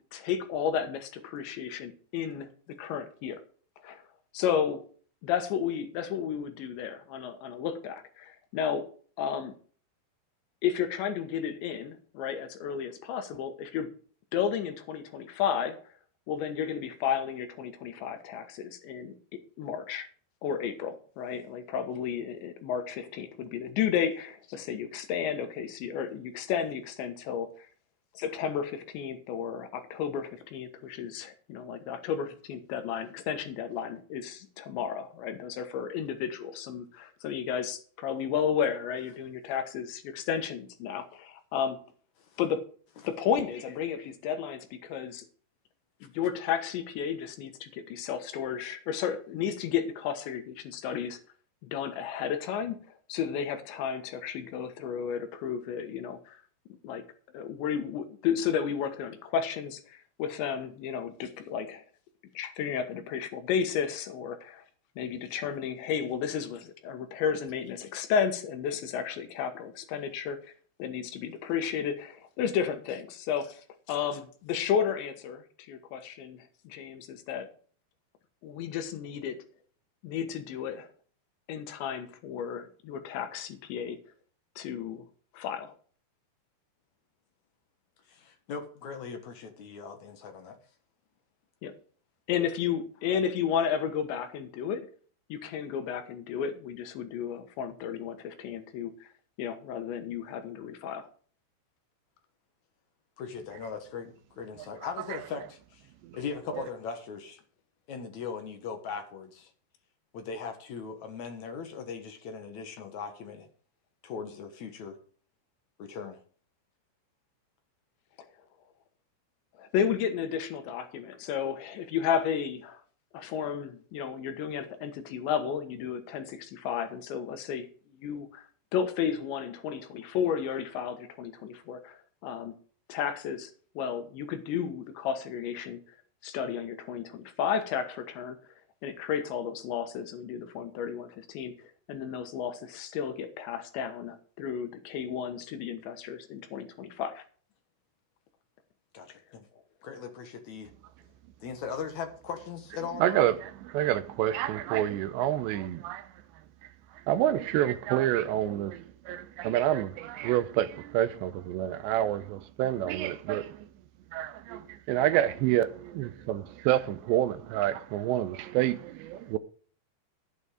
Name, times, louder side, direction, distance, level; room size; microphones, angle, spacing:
voice 1, 0.0-2.5 2.8-3.4 3.8-4.0 4.3-4.9 5.2-8.9 9.2-9.6 10.6-13.9 14.3-15.8 16.3-19.1 19.6-20.1 20.4-27.7 28.2-41.8 42.4-42.7 43.1-45.3 46.0-51.2 51.6-52.8 53.1-56.4 56.8-57.0 57.3-61.8 62.4-64.6 65.0-70.5 70.8-77.5 78.4-79.4 80.0-80.9 81.5-84.0 84.6-85.1 85.3-85.7 91.6-91.7 92.3-94.9 95.3-99.1 99.4-101.1 119.6-122.8 123.1-128.5 128.7-132.5 132.9-133.5 133.8-135.8 136.2-138.4 138.8-147.2, left 8 dB, 90° left, 3.6 m, -32 dB
voice 2, 88.1-90.6 103.2-107.4 107.9-109.5 110.1-113.5 114.0-115.0 115.8-116.2 148.9-149.4 149.8-150.7 151.4-153.3, left 6 dB, 65° left, 2.0 m, -39 dB
voice 3, 153.0-156.1 157.1-163.7 164.1-169.4, right 13 dB, 85° right, 3.0 m, -28 dB
11.5 x 8.2 x 5.0 m
omnidirectional pair, 5.0 m